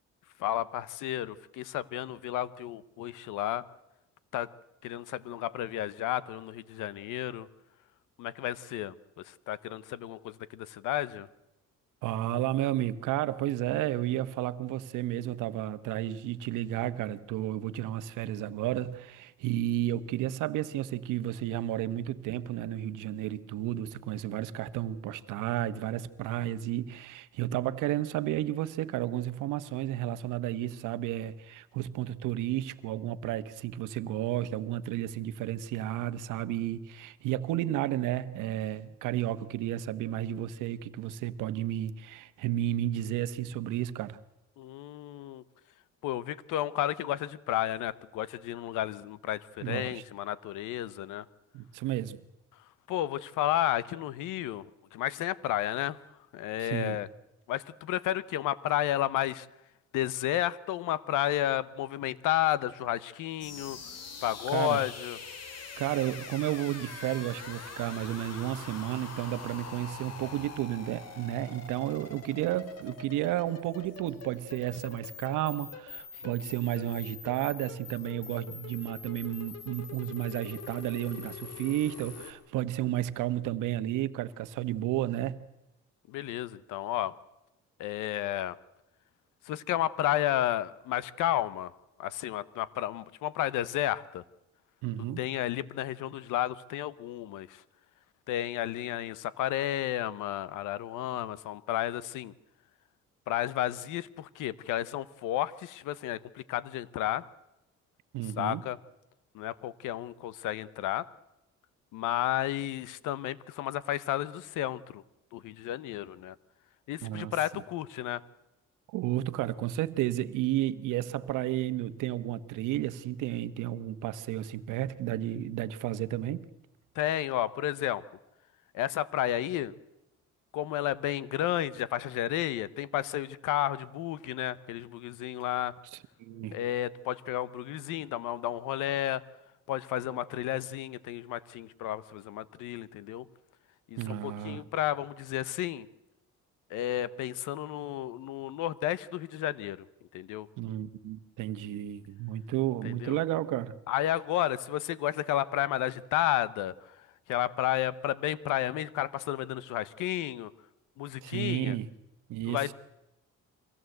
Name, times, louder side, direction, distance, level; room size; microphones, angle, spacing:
voice 1, 0.4-3.6 4.3-4.5 4.8-7.5 8.2-8.9 9.2-11.3 44.6-45.4 46.0-51.2 52.9-54.7 54.9-56.0 56.3-57.1 57.5-59.5 59.9-63.8 64.2-65.2 86.1-87.1 87.8-88.6 89.4-91.7 92.0-94.2 95.2-97.6 98.3-102.3 103.3-107.2 108.4-108.8 109.3-111.1 111.9-115.0 115.3-116.3 116.9-118.2 126.9-128.0 128.7-129.7 130.5-135.7 136.5-139.2 139.7-143.3 143.9-145.9 146.7-149.8 150.1-150.5 152.8-153.2 153.9-156.7 157.3-160.5 161.0-161.8 162.5-162.7, left 13 dB, 85° left, 0.9 m, -32 dB
voice 2, 12.0-44.2 49.6-50.0 51.5-52.2 56.6-57.0 64.5-64.8 65.8-85.4 94.8-95.2 108.1-108.6 117.0-117.6 118.9-126.5 135.9-136.5 144.0-144.6 150.6-153.7 161.2-161.9 162.3-162.7, right 13 dB, 90° right, 1.2 m, -32 dB
sound 1, 63.4-82.3, left 5 dB, 55° left, 3.2 m, -44 dB
23.5 x 17.0 x 7.9 m
cardioid pair, 100°, 30 cm